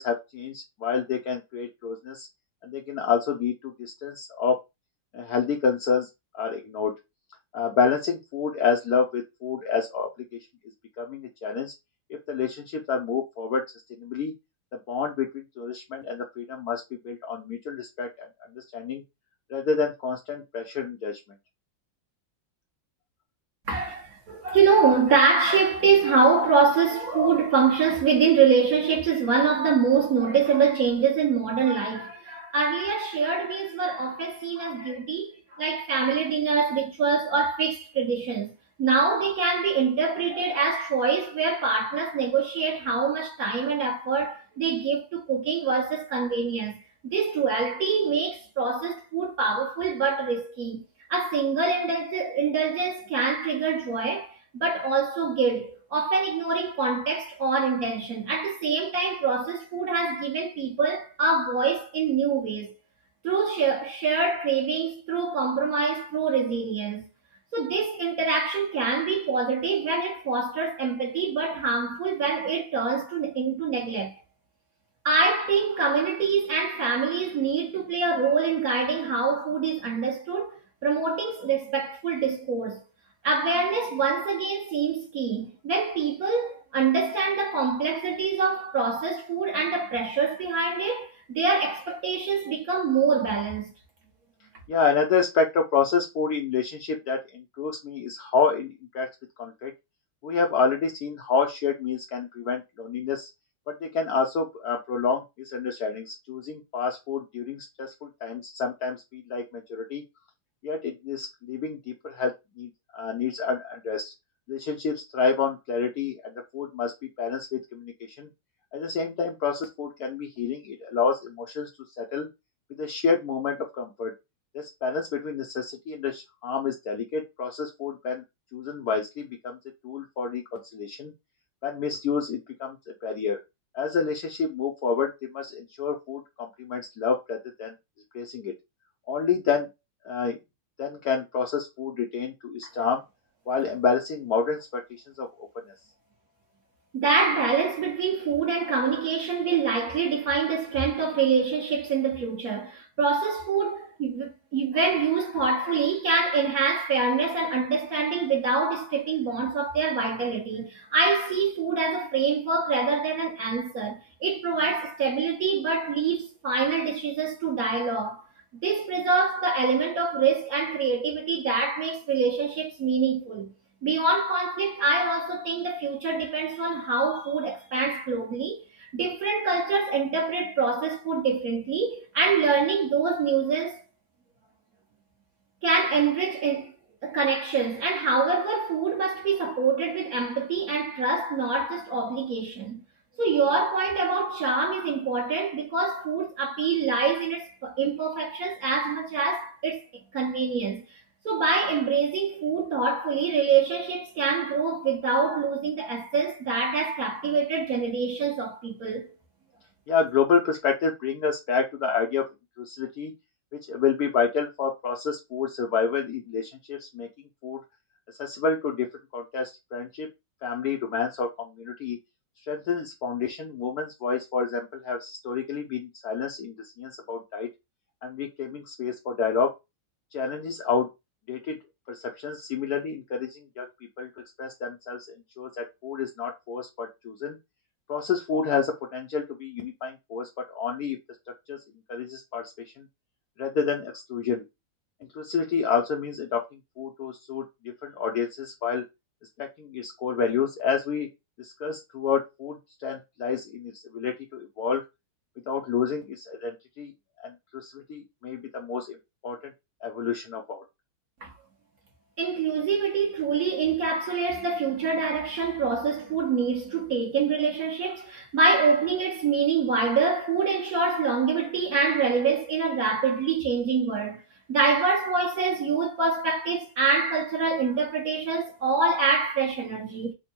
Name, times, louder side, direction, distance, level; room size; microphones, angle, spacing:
voice 1, 0.0-2.3 2.6-4.6 5.1-6.1 6.4-6.9 7.5-10.1 11.0-11.7 12.3-13.6 14.0-14.3 14.7-18.3 18.6-19.0 19.5-21.2 94.7-99.1 99.4-99.7 100.2-103.3 103.7-107.9 108.2-110.0 110.6-114.1 114.5-116.2 116.5-116.9 117.2-117.9 118.2-118.3 118.7-121.7 122.0-122.3 122.8-124.1 124.5-128.2 128.5-129.6 129.8-131.1 131.6-132.8 133.0-133.4 133.7-137.7 138.1-138.5 139.1-139.7 140.0-140.4 140.8-143.0 143.5-144.8 145.2-145.3 209.9-212.2 212.6-213.1 213.7-217.1 217.4-217.6 218.2-220.1 220.4-222.0 222.5-227.5 228.0-229.5 230.1-230.9 231.3-231.6 231.9-233.7 234.0-234.1 234.4-235.1 235.4-237.4 237.9-241.0 241.5-241.6 241.9-242.5 243.4-244.4 245.1-246.4 246.8-247.4 247.8-248.8 249.4-251.1 251.4-252.6 252.8-254.8 255.5-256.9 257.2-259.0 259.2-259.4 259.8-260.6, left 6 dB, 85° left, 0.8 m, -28 dB
voice 2, 23.7-38.5 38.8-50.8 51.1-62.7 63.2-67.1 67.5-74.1 75.0-82.8 83.2-93.7 146.9-168.2 168.6-173.5 173.8-183.8 185.6-186.7 187.0-192.8 193.2-199.8 200.1-201.0 201.2-209.1 261.2-261.3 262.2-274.2 274.5-280.1, right 5 dB, 55° right, 1.1 m, -25 dB
3.4 x 2.1 x 4.2 m
omnidirectional pair, 2.2 m